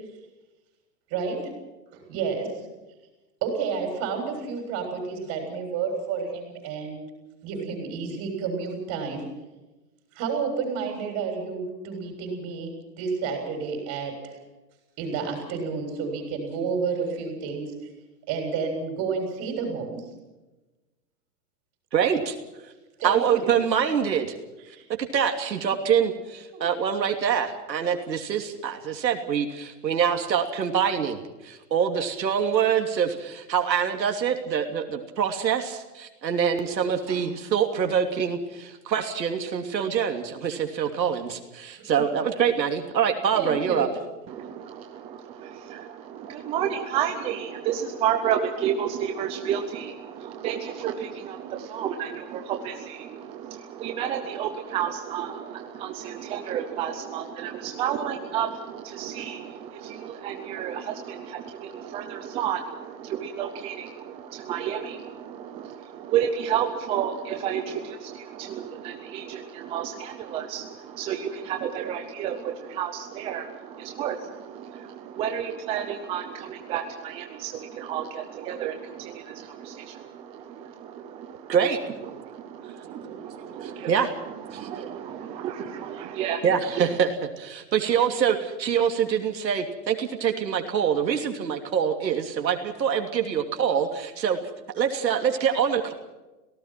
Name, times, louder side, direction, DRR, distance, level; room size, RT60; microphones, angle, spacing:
voice 1, 1.1-1.5 1.9-2.7 3.4-7.1 7.4-9.2 10.2-12.7 13.0-14.4 15.0-17.7 18.3-20.1 23.0-23.4 24.7-24.8 26.5-26.6 37.1-37.3 41.9-42.1 43.3-43.9, right 5 dB, 30° right, 4 dB, 7.3 m, -30 dB
voice 2, 21.9-22.3 23.0-24.3 25.0-31.2 31.4-43.9 81.5-81.8 83.9-84.1 86.4-87.1 87.4-94.4 94.7-95.9, right 8 dB, 80° right, 4 dB, 3.1 m, -25 dB
voice 3, 44.3-87.0, right 9 dB, 10° right, 5 dB, 0.7 m, -31 dB
26.0 x 18.0 x 6.0 m, 1.1 s
hypercardioid pair, 150°, 50 cm